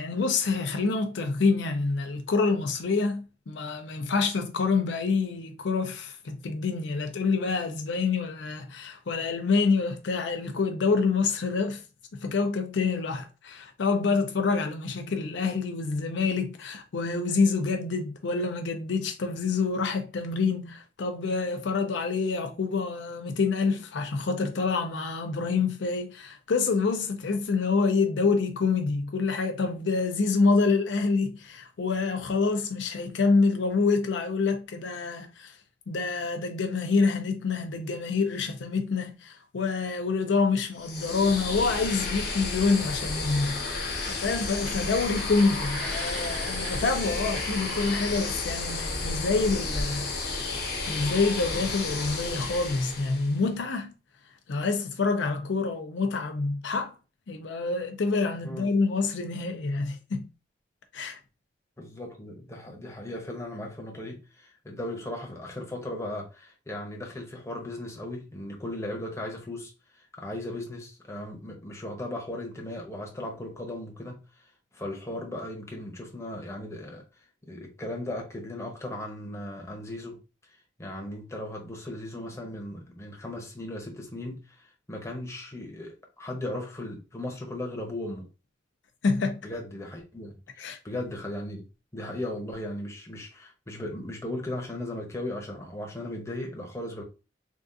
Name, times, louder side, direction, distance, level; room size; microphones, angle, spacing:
voice 1, 0.0-11.8 12.1-35.5 35.9-50.1 50.9-53.9 54.5-56.9 57.3-60.3 60.9-61.2 89.0-89.4 90.6-90.8, left 4 dB, 75° left, 0.5 m, -27 dB
sound 1, 40.8-53.4, left 3 dB, 55° left, 0.9 m, -32 dB
sound 2, 44.0-44.3 44.6-49.8, equal, 75° right, 1.9 m, -39 dB
voice 2, 61.8-77.0 77.5-80.2 80.5-88.3 89.4-91.6 91.9-97.0, left 1 dB, 15° left, 0.8 m, -37 dB
3.6 x 2.4 x 2.5 m
head